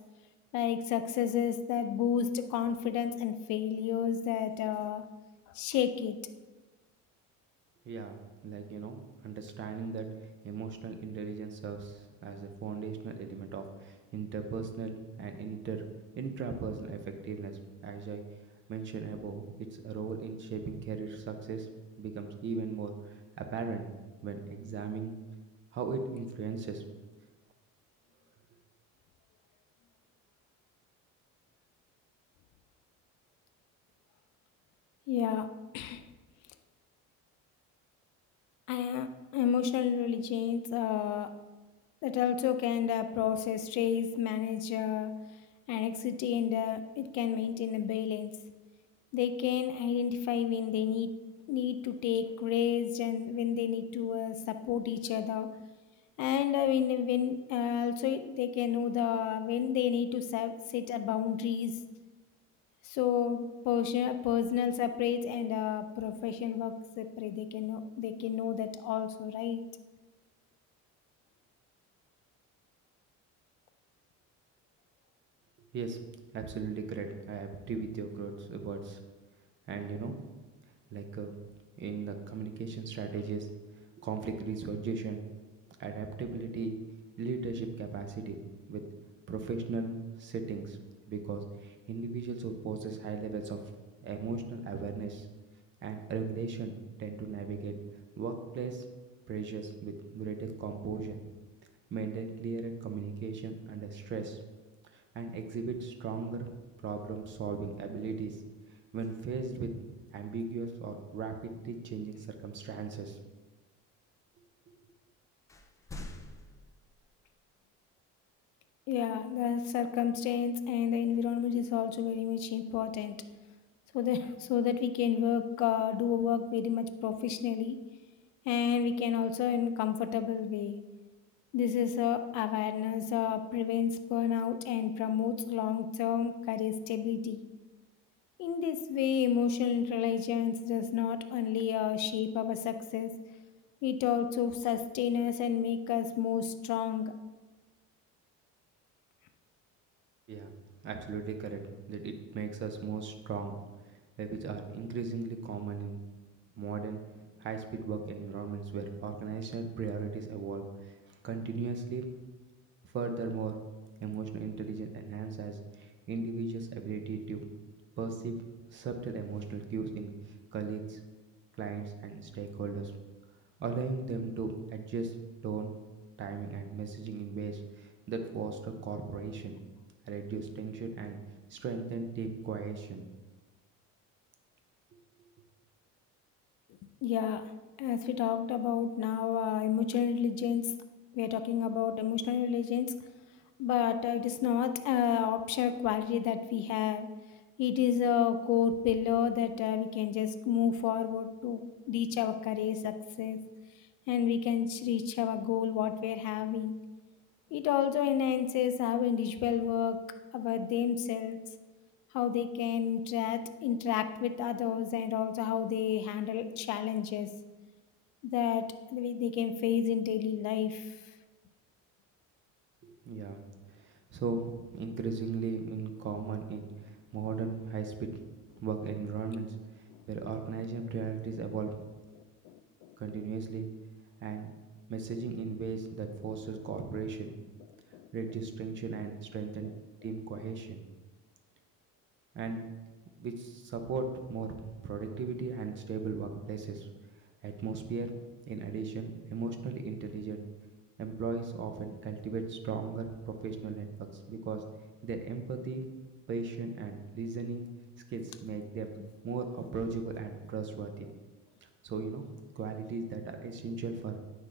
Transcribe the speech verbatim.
like successes that boost confidence and failures that uh, shake it. Yeah, like you know, understanding that emotional intelligence serves as a foundational element of interpersonal and inter intrapersonal effectiveness. As I mentioned above, its role in shaping career success becomes even more apparent when examining how it influences Yeah, I am emotional intelligence uh, that also can uh, process stress, manage uh, anxiety, and uh, it can maintain a balance. They can identify when they need need to take rest and when they need to uh, support each other, and uh, when when uh, also they can know the when they need to set, set a boundaries. So personal, personal separate and uh, profession work separate. They can know they can know that also, right? Yes, absolutely correct. I agree with your words. words. And you know, like uh, in the communication strategies, conflict resolution, adaptability, leadership capacity with professional settings, because individuals who possess high levels of emotional awareness and regulation tend to navigate workplace pressures with greater composure, maintain clearer communication under stress, and exhibit stronger problem solving abilities when faced with ambiguous or rapidly changing circumstances. Yeah, the circumstance and the environment is also very much important. So that so that we can work, uh, do work very much professionally, and we can also in comfortable way. This is a awareness uh, prevents burnout and promotes long-term career stability. In this way, emotional intelligence does not only uh, shape our success, it also sustain us and make us more strong. Yeah, absolutely correct. That it makes us more strong, uh, which are increasingly common in modern high-speed work environments where organizational priorities evolve continuously. Furthermore, emotional intelligence enhances individuals' ability to perceive subtle emotional cues in colleagues, clients, and stakeholders, allowing them to adjust tone, timing, and messaging in ways that foster cooperation, reduce tension, and strengthen team cohesion. Yeah, as we talked about now, uh, emotional intelligence, we are talking about emotional intelligence, but uh, it is not an optional quality that we have. It is a core pillar that uh, we can just move forward to reach our career success and we can reach our goal, what we are having. It also enhances how individual work about themselves, how they can interact, interact with others, and also how they handle challenges that they they can face in daily life. Yeah. So, increasingly in common in modern high-speed work environments where organization priorities evolve continuously and messaging in ways that fosters cooperation, reduce tension, and strengthen team cohesion, and which support more productivity and stable workplaces atmosphere. In addition, emotionally intelligent employees often cultivate stronger professional networks because their empathy, patience, and listening skills make them more approachable and trustworthy. So, you know, qualities that are essential for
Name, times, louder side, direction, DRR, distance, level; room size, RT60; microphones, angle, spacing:
voice 1, 0.5-5.0 5.5-6.2 35.1-35.5 35.7-36.0 38.7-41.3 42.0-45.1 45.7-48.3 49.1-51.1 51.5-55.5 56.2-61.8 62.8-69.6 118.9-123.2 123.9-127.8 128.5-130.8 131.5-137.4 138.4-143.1 143.8-147.1 187.0-187.4 187.8-190.7 191.1-192.9 193.6-197.1 197.6-201.6 201.9-203.4 204.1-206.7 207.5-210.0 210.3-211.4 212.1-217.3 218.2-218.7 218.9-220.9 229.9-230.0 232.4-233.0 237.9-238.1, left 9 dB, 70° left, 8 dB, 0.6 m, -30 dB
voice 2, 7.9-15.8 16.2-18.2 18.7-21.7 22.0-23.9 24.2-25.1 25.7-26.8 75.7-76.0 76.3-79.0 79.7-80.2 80.9-81.3 81.8-83.5 84.0-85.2 85.8-86.8 87.2-88.4 88.7-88.8 89.3-90.8 91.1-93.6 94.0-95.3 95.8-97.7 98.2-98.8 99.3-101.2 101.9-104.4 104.9-106.5 106.8-108.4 108.9-109.7 110.1-113.2 150.3-150.5 150.8-151.6 151.9-153.6 154.2-156.0 156.6-157.0 157.4-161.0 161.2-162.0 162.9-163.6 164.0-167.4 168.0-168.4 168.7-171.0 171.6-172.9 173.6-175.1 175.4-175.7 176.2-179.6 180.1-181.2 181.5-183.1 222.8-228.2 228.6-231.8 233.0-233.7 234.2-234.5 234.9-237.3 238.1-239.7 240.0-240.8 242.3-242.6 243.2-246.9 247.4-248.1 248.5-250.5 251.0-254.6 255.0-255.9 256.3-257.7 258.1-259.0 259.2-261.1 261.6-262.3 262.6-264.2, right 5 dB, 40° right, 7 dB, 0.7 m, -37 dB
sound 1, 107.9-109.6 111.8-111.9 112.8-113.5 114.4-114.5 114.9-117.7 118.3-118.4 121.0-123.2, left 1 dB, 10° left, 0.4 m, -52 dB
9.0 x 6.3 x 3.3 m, 1.2 s
cardioid pair, 165°, 31 cm